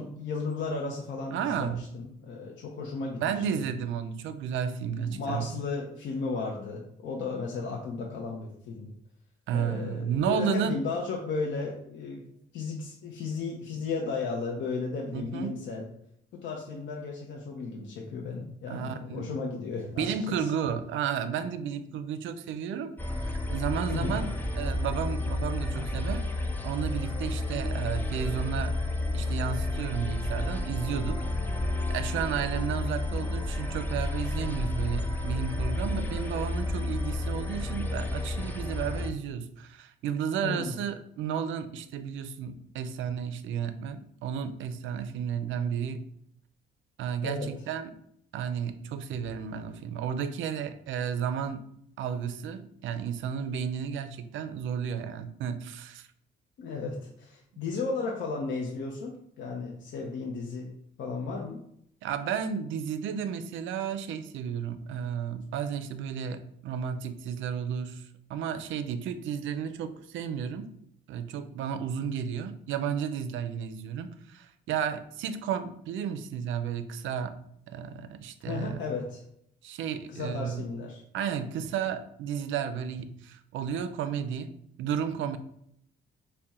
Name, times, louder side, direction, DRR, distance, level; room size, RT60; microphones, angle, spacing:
voice 1, 0.0-3.6 4.9-8.9 9.5-15.9 16.3-20.5 23.9-24.2 40.4-40.8 47.2-47.5 56.6-60.7 61.0-61.6 78.4-79.2 80.1-81.0, left 4 dB, 70° left, -1 dB, 0.6 m, -34 dB
voice 2, 1.3-1.8 3.2-5.4 9.5-10.8 15.1-15.6 18.7-19.3 20.0-23.0 23.2-26.3 26.6-28.8 29.1-31.2 31.9-46.0 47.0-47.9 48.3-51.6 52.0-56.1 62.0-68.0 68.3-70.7 71.1-77.4 77.7-78.8 79.6-80.7 81.1-84.5 84.8-85.4, right 8 dB, 80° right, 11 dB, 0.4 m, -32 dB
sound 1, 23.0-39.1, left 1 dB, 10° left, 0.4 m, -31 dB
4.1 x 2.1 x 3.5 m, 0.71 s
cardioid pair, 90°, 20 cm